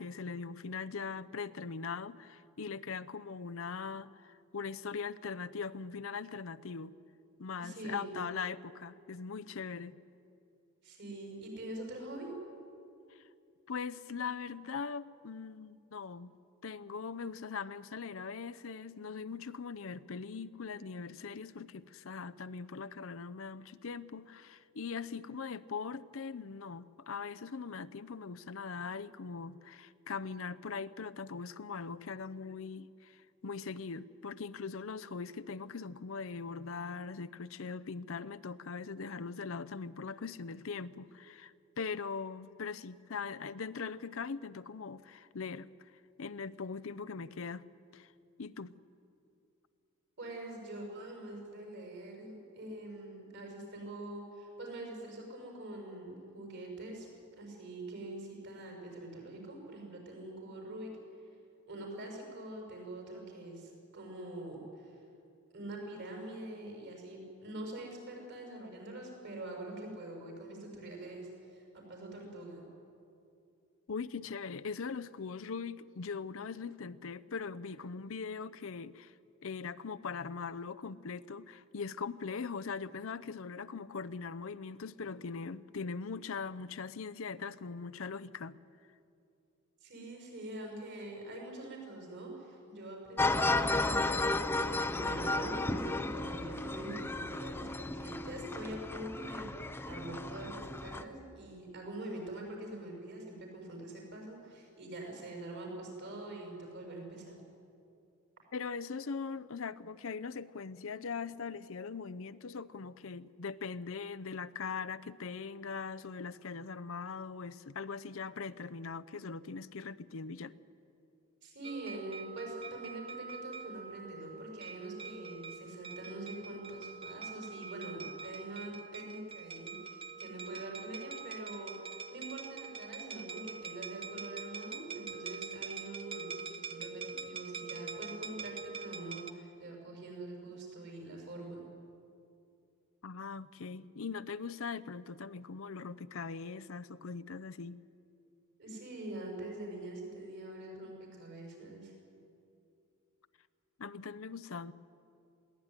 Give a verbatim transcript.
que se le dio un final ya predeterminado y le crea como una, una historia alternativa, como un final alternativo, más adaptado a Sí, la época. Es muy chévere. sí. ¿Y tienes otro hobby? Pues la verdad, mm, no. Tengo, me gusta, o sea, me gusta leer a veces. No soy mucho como ni de ver películas ni de ver series porque pues ajá, también por la carrera no me da mucho tiempo. Y así como deporte, no. A veces cuando me da tiempo me gusta nadar y como caminar por ahí, pero tampoco es como algo que haga muy, muy seguido. Porque incluso los hobbies que tengo que son como de bordar, hacer crochet o pintar, me toca a veces dejarlos de lado también por la cuestión del tiempo. Pero, pero sí, o sea, dentro de lo que cabe intento como leer en el poco tiempo que me queda. ¿Y tú? Pues yo, además de leer, em, a veces tengo, pues me desestreso como con juguetes, así que incitan al pensamiento lógico. Por ejemplo, tengo un cubo Rubik, uno clásico, tengo otro que es como una pirámide y así. No soy experta desarrollándolos, pero hago lo que puedo. Voy con mis tutoriales a paso tortuga. Uy, qué chévere. Eso de los cubos Rubik, yo una vez lo intenté, pero vi como un video que era como para armarlo completo y es complejo. O sea, yo pensaba que solo era como coordinar movimientos, pero tiene, tiene mucha, mucha ciencia detrás, como mucha lógica. Sí, sí, aunque hay muchos métodos, ¿no? Yo aprendí desde Rubik y ya estoy a punto de terminar todas las caras y hago un movimiento mal porque se me olvida, siempre confundo ese paso y ya se desarma pues todo y tengo que volver a empezar. Pero esos son, o sea, como que hay una secuencia ya establecida de los movimientos o como que depende de la cara que tengas o de las que hayas armado, o es algo así ya predeterminado que solo tienes que ir repitiendo y ya. Sí, eh, pues también depende de qué tanto uno aprende, ¿no? Porque hay unos que se saltan no sé cuántos pasos y bueno, hay una técnica ahí que no puedo dar con ella, pero no importa la cara, sino con que tengas ya el color en mano. Entonces hay unos movimientos que son repetitivos y ya pues con práctica uno le va cogiendo el gusto y la forma. Ah, ok. ¿Y no te gusta de pronto también como los rompecabezas o cositas así? Sí, antes de niña sí tenía varios rompecabezas. A mí también me gustaba.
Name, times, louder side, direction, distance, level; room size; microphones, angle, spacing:
voice 1, 0.0-6.9 7.4-10.0 13.1-13.2 13.7-16.3 16.6-45.9 46.2-47.7 47.9-48.1 48.4-48.7 73.9-79.1 79.4-88.6 108.5-120.5 143.0-147.8 153.8-154.7, left 5 dB, 65° left, 0.6 m, -41 dB
voice 2, 7.6-8.2 10.8-12.3 50.2-57.1 57.4-60.9 61.7-65.0 65.5-71.6 71.9-72.7 89.8-107.4 121.4-141.6 148.6-151.9, right 1 dB, 55° right, 6.5 m, -44 dB
sound 1, 93.2-101.0, left 2 dB, 10° left, 0.6 m, -33 dB
sound 2, 121.6-139.3, right 5 dB, 25° right, 1.0 m, -44 dB
22.0 x 17.0 x 9.7 m
head